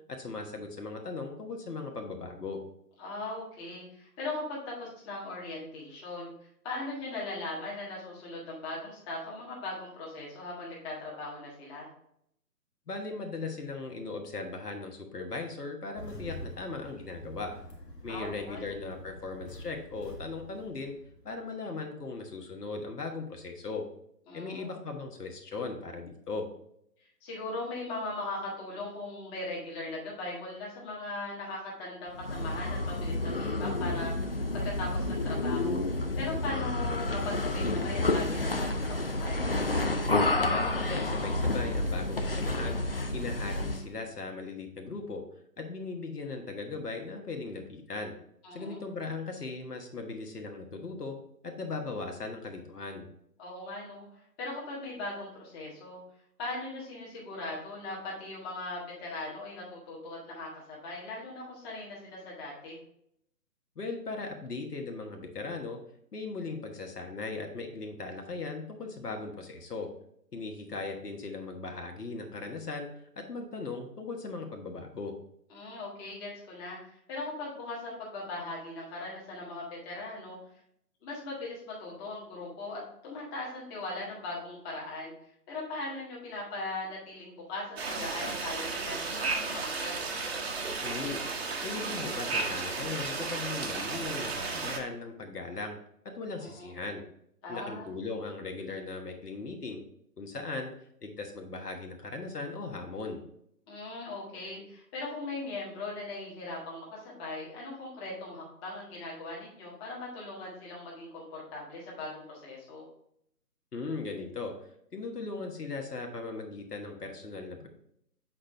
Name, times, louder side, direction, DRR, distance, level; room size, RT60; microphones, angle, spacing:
voice 1, 0.1-2.6 12.9-17.5 18.0-20.9 21.2-23.8 24.3-26.5 40.5-42.8 43.1-45.2 45.6-48.1 48.5-51.2 51.4-53.1 63.8-65.8 66.1-69.9 70.3-72.9 73.2-75.1 90.8-91.2 91.6-95.8 96.1-97.0 97.5-99.8 100.2-100.7 101.0-103.2 113.7-114.5 114.9-117.7, left 3 dB, 70° left, 3 dB, 1.4 m, -38 dB
voice 2, 3.0-6.3 6.6-11.9 18.1-18.7 24.3-24.8 27.2-34.1 34.5-39.5 48.4-48.8 53.4-56.0 56.4-62.8 75.5-80.4 81.0-85.1 85.5-89.9 96.4-96.7 97.4-97.9 103.7-112.8, left 2 dB, 15° left, -5 dB, 1.5 m, -39 dB
Engine starting, 16.0-21.5, left 1 dB, 85° left, 1.5 m, -46 dB
sound 1, 32.2-43.9, left 2 dB, 40° left, 0.4 m, -30 dB
sound 2, 87.8-94.8, right 4 dB, 40° right, 1.0 m, -34 dB
7.5 x 4.4 x 3.4 m, 0.72 s
figure-of-eight pair, 140°, 48 cm